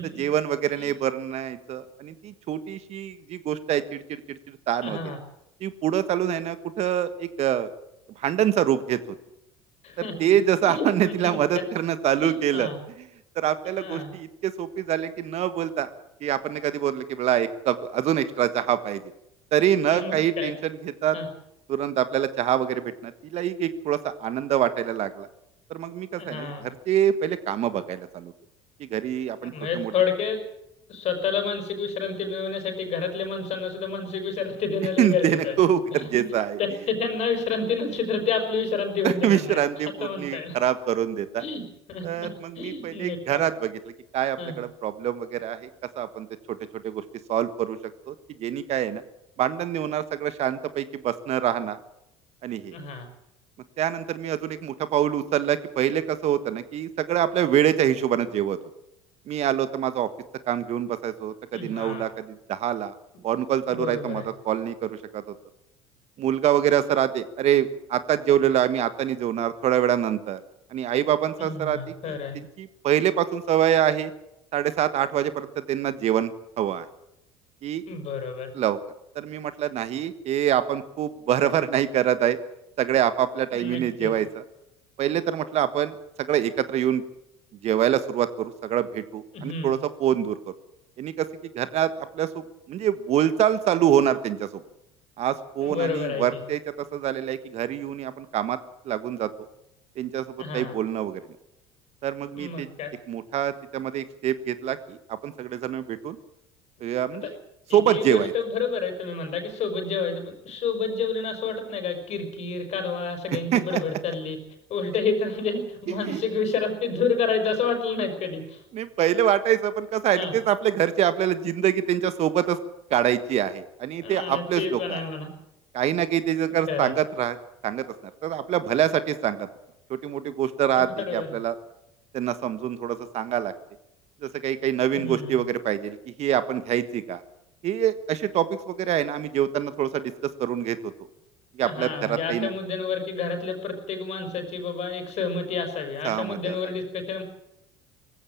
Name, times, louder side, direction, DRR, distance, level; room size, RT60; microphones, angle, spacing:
voice 1, 0.2-5.0 5.6-7.7 8.2-9.0 10.2-12.7 13.3-15.9 16.2-19.0 19.5-21.2 21.7-25.3 25.7-28.3 28.8-29.9 35.0-36.6 39.0-41.4 42.0-43.8 44.1-45.7 46.0-47.0 47.3-47.8 48.1-48.2 48.4-49.0 49.4-51.8 52.4-52.8 53.8-58.6 59.3-60.1 60.5-62.9 63.2-65.2 66.2-70.4 70.7-72.2 72.6-74.1 74.5-76.3 76.6-76.9 77.6-77.8 78.5-78.8 79.1-82.4 82.8-84.4 85.0-87.0 87.6-90.4 91.0-91.3 91.5-92.3 92.7-94.5 95.2-96.6 96.9-98.6 98.8-99.3 100.0-101.2 102.0-102.7 103.1-106.2 106.8-107.4 107.7-108.3 113.5-113.8 116.1-116.2 118.7-122.6 122.9-125.0 125.7-127.4 127.6-127.8 128.2-129.5 129.9-131.5 132.1-133.5 134.2-137.2 137.6-140.1 140.4-140.9 141.5-142.5 146.0-146.5, right 10 dB, 55° right, 13 dB, 1.5 m, -25 dB
voice 2, 4.8-5.2 9.8-10.2 10.7-11.6 12.2-12.8 13.8-14.1 19.9-20.5 21.1-21.3 26.1-26.6 29.4-30.4 30.9-35.6 35.9-36.2 36.6-39.6 40.0-40.6 41.4-41.6 41.9-43.4 44.4-44.6 52.7-53.1 61.5-62.0 63.7-64.3 71.4-72.4 77.9-78.5 83.5-84.1 89.3-89.7 95.6-96.4 100.4-100.7 102.3-102.9 107.2-107.3 107.7-114.4 114.7-118.6 120.1-120.3 124.0-125.3 126.7-126.9 130.8-131.3 134.9-135.4 141.6-147.2, left 5 dB, 55° left, 7 dB, 5.5 m, -29 dB
19.0 x 15.5 x 8.8 m, 0.83 s
hypercardioid pair, 70°, 14 cm